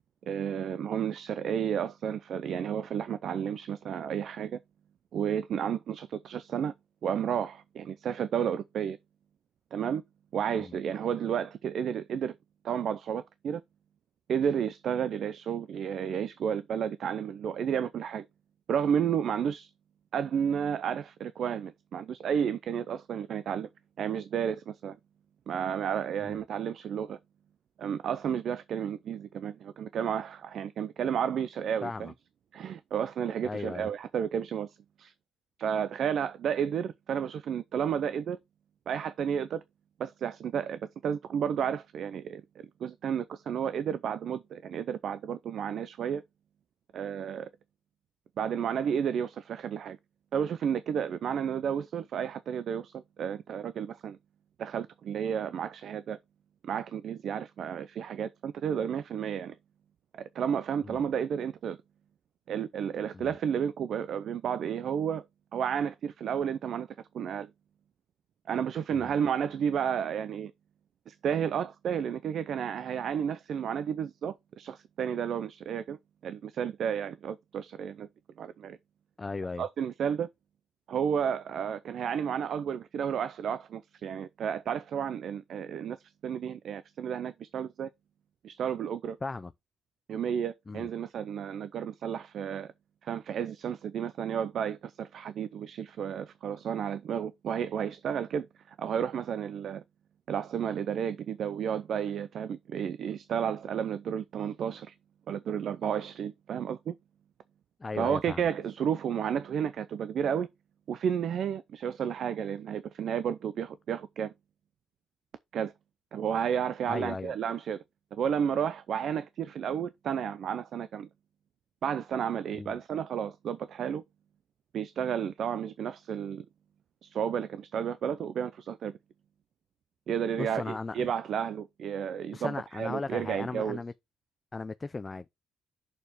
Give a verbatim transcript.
آه، هو من الشرقية أصلا، ف يعني هو فلاح ما اتعلمش مثلا أي حاجة، وعنده اتناشر تلتاشر سنة، وقام راح يعني سافر دولة أوروبية. تمام. وعايش د- يعني هو دلوقتي كده قدر قدر طبعا بعد صعوبات كتيرة، قدر يشتغل، يلاقي شغل، ي- يعيش جوه البلد، يتعلم اللغة، قدر يعمل كل حاجة، برغم إنه ما عندوش أدنى عارف requirements، ما عندوش أي إمكانيات أصلا إنه كان يتعلم. يعني مش دارس مثلا، ما ما يعرف- يعني ما اتعلمش اللغة، أم، أصلا مش بيعرف يتكلم إنجليزي كمان. هو كان بيتكلم ع- يعني كان بيتكلم عربي شرقاوي، فاهم؟ فاهمك. هو أصلا لهجته ايوه ايوه. شرقاوي، حتى ما بيتكلمش مصري. فتخيل ده قدر، فانا بشوف ان طالما ده قدر، فاي حد تاني يقدر. بس عشان ده، بس انت لازم تكون برضو عارف يعني الجزء التاني من القصه، ان هو قدر بعد مده، يعني قدر بعد برضو معاناه شويه. آه بعد المعاناه دي قدر يوصل في الاخر لحاجه. فانا بشوف ان كده بمعنى ان ده وصل، فاي حد تاني يقدر يوصل. آه انت راجل مثلا دخلت كليه، معاك شهاده، معاك انجليزي، عارف ما- في حاجات، فانت تقدر مية في المية يعني. طالما فاهم، طالما ده قدر، انت تقدر. ال ال مم. الاختلاف اللي بينكم وبين بعض ايه هو؟ هو عانى كتير في الاول، انت معاناتك هتكون اقل. انا بشوف ان مم. هل معاناته دي بقى يعني تستاهل؟ اه تستاهل، لان كده كده كان هيعاني نفس المعاناه دي بالظبط الشخص التاني ده اللي هو من الشرقيه كده. المثال بتاعي يعني، قصدي بتوع الشرقيه، الناس دي كلها على دماغي. ايوه ايوه. قصدي المثال ده، هو آه، كان هيعاني معاناه اكبر بكتير قوي لو عاش، لو قعد في مصر. يعني انت أنت عارف طبعا إن آه، الناس في السن دي، يعني في السن ده هناك بيشتغلوا ازاي؟ بيشتغلوا بالاجره فاهمك. يوميه. مم. ينزل مثلا نجار مسلح في، فاهم، في عز الشمس دي مثلا، يقعد بقى يكسر في حديد ويشيل في في خرسانه على دماغه، وهي وهيشتغل كده. او هيروح مثلا ال- العاصمه الاداريه الجديده، ويقعد بقى ي- فاهم، ي- يشتغل على سقاله من الدور ال تمنتاشر ولا الدور ال اربعة وعشرين، فاهم قصدي؟ ايوه فهو ايوه كده فاهمك. كده ظروفه ومعاناته هنا كانت هتبقى كبيره قوي، وفي النهايه مش هيوصل لحاجه، لان هيبقى في النهايه برضه بياخد بياخد كام؟ كذا. طب هو هيعرف يعلي عن ايوه كده؟ ايوه. لا، مش هيقدر. طب هو لما راح وعانى كتير في الاول سنه، يعني معانا سنه كامله، بعد السنة عمل إيه؟ بعد مم. السنة خلاص ظبط حاله، بيشتغل طبعا مش بنفس الصعوبة اللي كان بيشتغل بيها في بلده، وبيعمل فلوس أكتر بكتير. يقدر بص يرجع انا ي- انا يبعت لأهله، ي- بص انا يظبط انا هقول حاله، لك على يرجع حاجه. انا م- انا مت يتجوز. انا متفق معاك.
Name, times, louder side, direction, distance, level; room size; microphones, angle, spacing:
voice 1, 0.3-4.6 5.1-6.7 7.0-9.0 9.7-10.0 10.3-12.4 12.6-13.6 14.3-18.3 18.7-19.7 20.1-23.7 24.0-25.0 25.5-27.2 27.8-32.1 32.5-35.1 35.6-38.4 38.9-39.6 40.0-46.2 46.9-47.5 48.4-50.0 50.3-54.2 54.6-56.2 56.6-59.5 60.1-61.8 62.5-65.3 65.5-66.9 67.1-67.5 68.5-70.5 71.1-76.0 76.2-78.1 78.4-78.8 79.6-80.3 80.9-87.9 88.4-89.2 90.1-92.7 93.0-99.8 100.3-104.9 105.3-106.9 108.0-110.5 110.9-114.3 115.5-115.7 116.1-117.8 118.1-121.1 121.8-124.0 124.7-126.5 127.0-129.0 130.1-133.8, right 8 dB, 70° right, 0.5 m, -32 dB
voice 2, 31.8-32.1 33.4-33.9 60.8-61.0 63.1-63.4 68.9-69.1 79.2-79.6 89.2-89.5 90.7-90.9 107.8-108.5 116.9-117.3 122.5-122.8 130.4-131.0 132.3-133.9 134.5-135.3, left 3 dB, 25° left, 0.4 m, -36 dB
6.8 x 6.6 x 3.6 m
cardioid pair, 105°, 0 cm